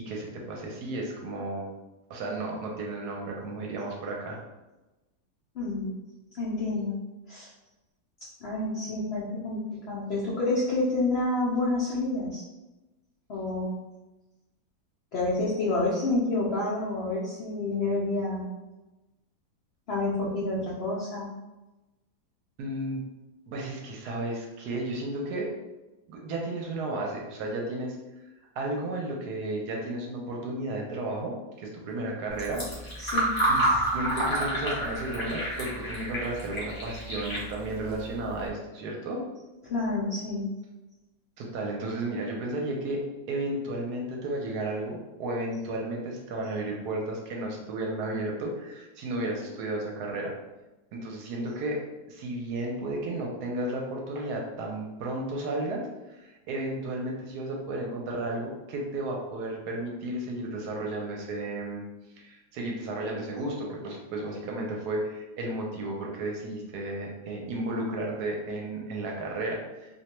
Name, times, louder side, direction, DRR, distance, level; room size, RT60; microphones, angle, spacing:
voice 1, 0.0-1.7 2.1-4.4 22.6-23.0 23.5-25.5 26.1-28.0 28.6-33.1 33.5-39.2 41.4-50.3 50.9-51.8 52.1-61.8 62.2-69.9, right 2 dB, 75° right, -1 dB, 1.1 m, -33 dB
voice 2, 5.5-6.0 6.3-7.0 7.3-7.5 8.4-9.6 9.9-12.4 13.3-13.8 15.1-18.5 19.9-21.3 33.0-33.3 39.7-40.5, left 2 dB, 80° left, -6 dB, 0.5 m, -28 dB
Fill (with liquid), 32.3-38.5, right 1 dB, 20° left, 0.5 m, -30 dB
2.7 x 2.2 x 2.9 m, 1.1 s
omnidirectional pair, 1.8 m